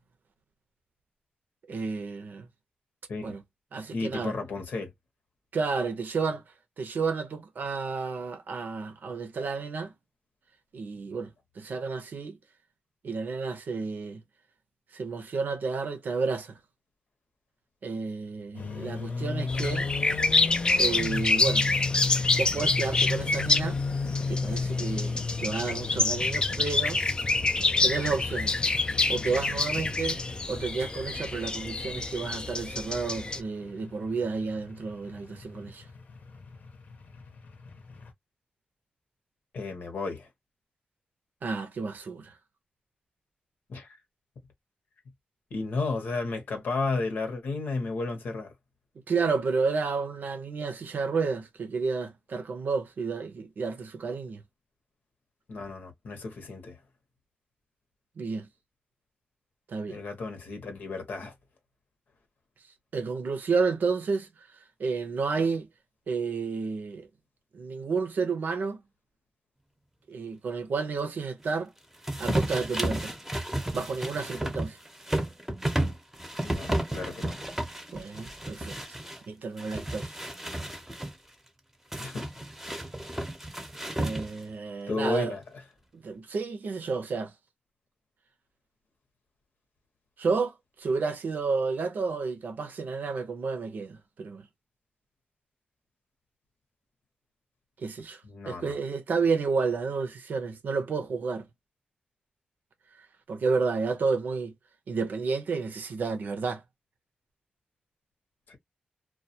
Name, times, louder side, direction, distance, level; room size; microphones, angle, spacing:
voice 1, 1.7-2.5 3.2-3.4 3.7-4.4 5.5-6.4 6.8-9.9 10.7-12.4 13.0-14.2 14.9-16.6 17.8-19.9 20.8-21.7 22.4-23.8 24.3-27.0 27.8-28.6 29.1-30.2 30.5-35.8 41.4-42.3 49.1-54.4 58.2-58.5 59.7-60.0 62.9-64.3 64.8-65.7 66.1-67.1 67.5-68.8 70.1-71.7 72.2-73.1 73.7-74.8 77.9-78.8 79.3-80.1 84.0-85.3 85.9-87.3 90.2-94.5 97.8-98.2 98.5-101.4 103.0-104.5 104.9-106.6, right 4 dB, 80° right, 0.6 m, -31 dB
voice 2, 3.9-4.9 39.5-40.3 43.7-44.0 45.5-48.5 55.5-56.8 59.9-61.3 76.4-77.4 82.0-82.3 84.9-85.4 98.2-98.8 108.5-108.6, left 3 dB, 85° left, 0.9 m, -33 dB
sound 1, 18.5-38.1, left 4 dB, 60° left, 0.7 m, -35 dB
sound 2, 19.5-33.4, left 3 dB, 30° left, 0.3 m, -27 dB
sound 3, 72.0-79.2 79.6-81.1 81.9-84.5, right 1 dB, 10° right, 0.7 m, -32 dB
2.3 x 2.2 x 2.7 m
wide cardioid pair, 85°, 3 cm